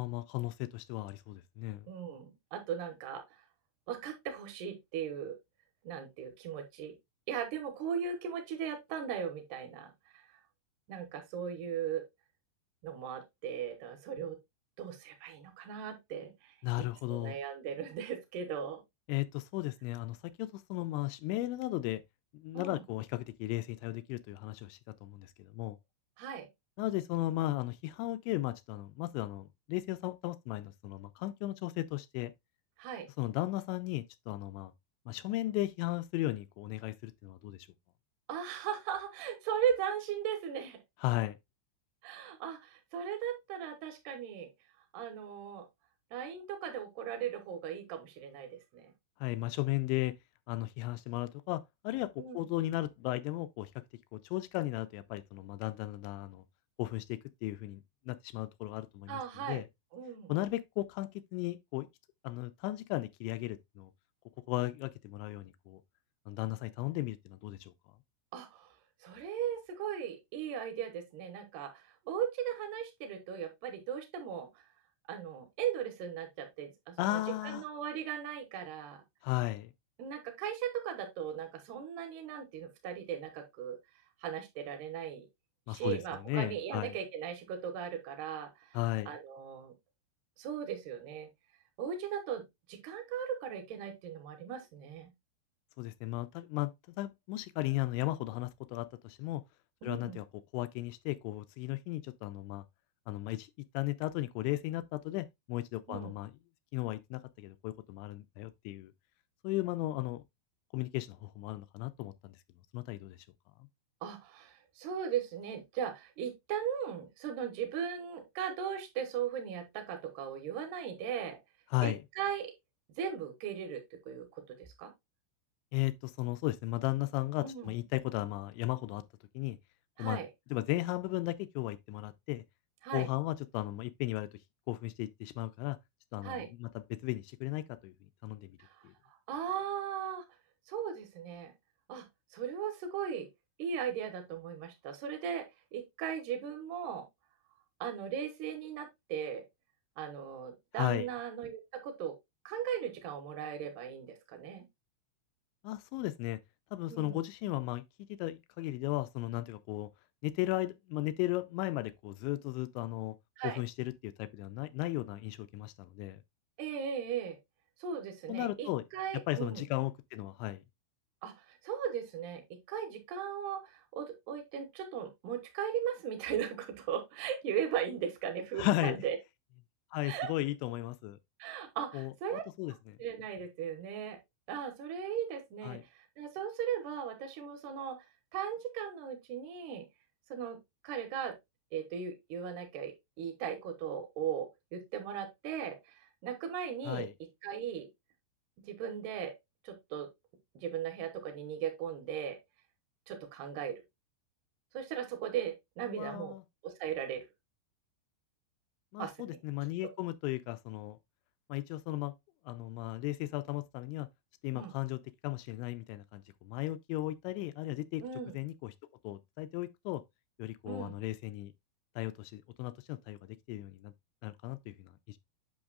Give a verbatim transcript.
まあまあ、可能性としてはありそうですね。うん。あとなんか、分かって欲しいっていう、なんていう気持ち。いや、でもこういう気持ちでやったんだよみたいな、なんかそういうのもあって、だからそれをどうすればいいのかなって、なるいつもほど。悩んでるんですけど。えっと、そうですね。あの、先ほどその、まあ、しメールなどでなら、うん。こう、比較的冷静に対応できるという話をしていたと思うんですけども、はい。なので、その、まあ、あの、批判を受ける、まあ、ちょっと、あの、まず、あの、冷静をさ保つ前の、その、まあ、環境の調整として、はい。その、旦那さんに、ちょっと、あの、まあ、まあ、書面で批判するように、こう、お願いするっていうのはどうでしょうか？ああ、それ斬新ですね。はい。あ、それだったら確かに、あの、ライン とかで怒られる方がいいかもしれないですね。はい、まあ、書面で、あの、批判してもらうとか、あるいは、こう、行うん。動になる場合でも、こう、比較的、こう、長時間になると、やっぱり、その、まあ、だんだんだんだん、あの、興奮していくっていう風になってしまうところがあると思いますあはい。ので、こう、うん。なるべく、こう、簡潔に、こう、ひとあの、短時間で切り上げるっていうのを、こう、心がけてもらうように、こう、あの、旦那さんに頼んでみるっていうのはどうでしょうか？あ、それすごいいいアイデアですね。なんか、お家で話してるとやっぱりどうしても、あの、エンドレスになっちゃって、あ、その時間あの終わりがないから、あ、はい。なんか会社とかだと、なんかそんなになんていうの、ふたりで長く話してられないま、そうでし、まあ、すよね。他にやんはい。なきゃいけない仕事があるから、あはい。の、そうですよね。お家だと時間があるからいけないっていうのもありますね。そうですね。まあ、たまあ、ただ、もし仮にあの山ほど話すことがあったとしても、それはなんていううん。かこう小分けにして、こう次の日にちょっとあの、まあ、あの、ま、いち一旦寝た後にこう冷静になった後で、もう一度こうあの、うん。まあ、昨日は言ってなかったけど、こういうこともあるんだよっていう、そういうまのあの、コミュニケーションの方法もあるのかなと思ったんですけど、そのあたりどうでしょうか？あ、そうですね。じゃあ、一旦その自分がどうしてそういう風にやったかとかを言わないで、一はい。回全部受け入れるってこいうことですか？えっと、その、そうですね、ま、旦那さんがちょっと、ま、うん。言いたいことは、まあ、山ほどあった時に、こう、まあ、例はい。えば前半部分だけ今日は言ってもらって、はい。後半はちょっと、あの、ま、いっぺんに言われるとひ興奮して言ってしまうから、ちょっと、あの、はい。また別日にしてくれないかという風に頼んでみるっていう。ああ、そうですね。あ、それはすごいいいアイデアだと思いました。それで一回自分も、あの、冷静になって、あの、はい。旦那の言ったことを考える時間をもらえればいいんですかね？あ、そうですね。多分そのごうん。自身は、ま、聞いてた限りでは、その、なんていうかこう、寝てる間ま、寝てる前までこうずっとずっと、あの、興はい。奮してるっていうタイプではないないような印象を受けましたので、ええええええ。そうですとなね。一ると、やっぱりその時回うん。間を置くっていうのははい。あ、そうですね。一回時間をおど置いて、ちょっと持ち帰りますみたいなことを言えばいいんですかね、夫婦はい。間で。はい、すごいいいと思います。あ、それいいこう、あとそうですねかもしれないですよね。あそれいいですね。はい。だそうすれば、私もその短時間のうちに、その彼が、えっと、ゆ言わなきゃい言いたいことを言ってもらって、泣く前はい。に一回自分でちょっと自分の部屋とかに逃げ込んで、ちょっと考える。そしたらそこでま涙もあ抑えられるまあ、ますね、そうですね、ま、逃げ込きっと。むというか、その、ま、一応その、ま、あの、まあ、冷静さを保つためには、ちょっと今うん。感情的かもしれないみたいな感じで、こう前置きを置いたり、あるいは出ていく直うん。前にこう一言を伝えておくと、よりこう、あの、うん。冷静に対応として大人としての対応ができているようにななるかなという風ない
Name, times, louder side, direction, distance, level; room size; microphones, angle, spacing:
voice 1, 0.0-1.9 16.6-17.4 19.1-22.0 22.3-25.8 26.8-32.3 33.2-34.7 35.1-37.7 41.0-41.4 49.2-50.2 50.5-53.8 54.1-56.4 56.8-57.8 58.1-59.7 60.3-61.9 62.2-63.9 64.5-65.8 66.3-67.7 77.0-77.6 79.2-79.7 85.7-87.0 88.7-89.1 95.8-96.7 97.0-99.4 99.8-100.3 100.5-102.6 103.1-103.5 103.7-106.3 106.7-108.9 109.4-110.2 110.7-112.4 112.7-113.2 121.7-122.0 125.7-129.0 129.3-129.6 130.0-130.2 130.5-132.4 132.9-134.3 134.7-135.8 136.1-137.9 138.2-138.6 138.8-138.9 150.8-151.1 155.6-156.4 156.7-157.8 158.1-159.9 160.2-163.2 163.4-166.2 168.3-168.8 169.3-170.6 178.6-179.0 179.9-181.2 181.9-183.0 185.6-185.8 196.9-197.1 205.9-206.4 208.9-211.0 211.5-212.1 212.5-214.1 214.4-218.0 218.3-218.7 219.0-220.0 220.4-221.5 222.0-223.9 224.2-225.2, left 17 dB, 85° left, 2.7 m, -35 dB
voice 2, 1.9-3.2 3.9-5.4 5.8-6.9 7.3-10.4 10.9-12.1 12.8-14.4 14.8-16.5 17.1-18.8 22.5-22.8 26.2-26.5 32.8-33.1 38.3-40.8 42.0-44.5 44.9-45.7 46.1-48.9 52.2-52.4 59.1-59.6 59.9-60.3 68.3-68.7 69.0-74.5 75.1-79.0 80.0-83.8 84.2-85.3 85.7-88.8 89.1-89.7 90.4-91.3 91.8-95.1 99.8-100.2 105.9-106.1 114.0-121.4 121.8-122.5 123.0-124.9 127.4-127.7 130.0-130.3 132.8-133.1 136.2-136.5 138.6-140.3 140.7-141.5 141.9-142.1 142.3-143.3 143.6-147.1 147.8-149.4 150.0-152.1 152.5-154.7 156.9-157.2 163.4-163.6 166.6-167.4 167.8-169.6 171.2-179.2 180.0-180.3 181.4-182.4 183.0-184.2 184.5-188.0 188.3-189.9 190.3-190.6 190.8-191.4 191.7-197.1 197.4-197.9 198.7-199.3 199.6-200.1 200.6-202.4 203.1-203.8 204.7-206.4 206.6-207.3 209.0-209.1 214.5-214.7 218.0-218.3 220.7-220.9, right 8 dB, 70° right, 2.9 m, -38 dB
8.6 x 6.3 x 2.4 m
omnidirectional pair, 5.5 m